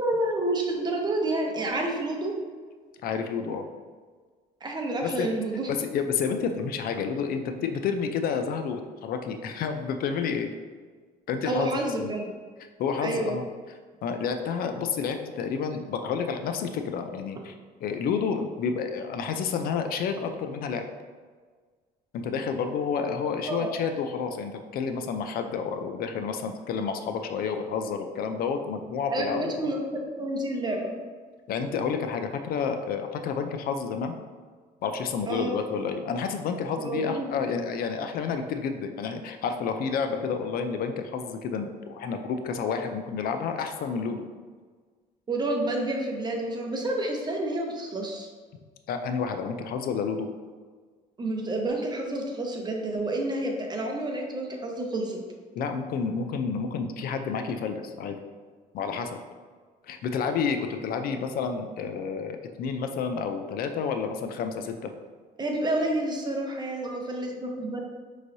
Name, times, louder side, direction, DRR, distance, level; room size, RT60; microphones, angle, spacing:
voice 1, 0.0-2.3 4.6-5.7 11.5-12.3 13.0-13.4 23.5-23.7 29.1-29.8 30.2-30.9 35.3-35.6 36.8-37.4 45.3-48.3 51.2-55.2 65.4-67.8, right 1 dB, 25° right, 1 dB, 0.7 m, -29 dB
voice 2, 3.0-3.7 5.0-5.3 5.7-10.5 11.3-11.7 12.0-12.1 12.8-13.5 14.0-17.5 17.8-20.8 22.1-29.7 31.5-34.1 34.8-44.2 48.9-50.3 55.6-58.2 58.7-59.2 59.9-64.9, left 6 dB, 60° left, 7 dB, 0.4 m, -30 dB
5.2 x 3.2 x 2.6 m, 1.5 s
cardioid pair, 110°, 17 cm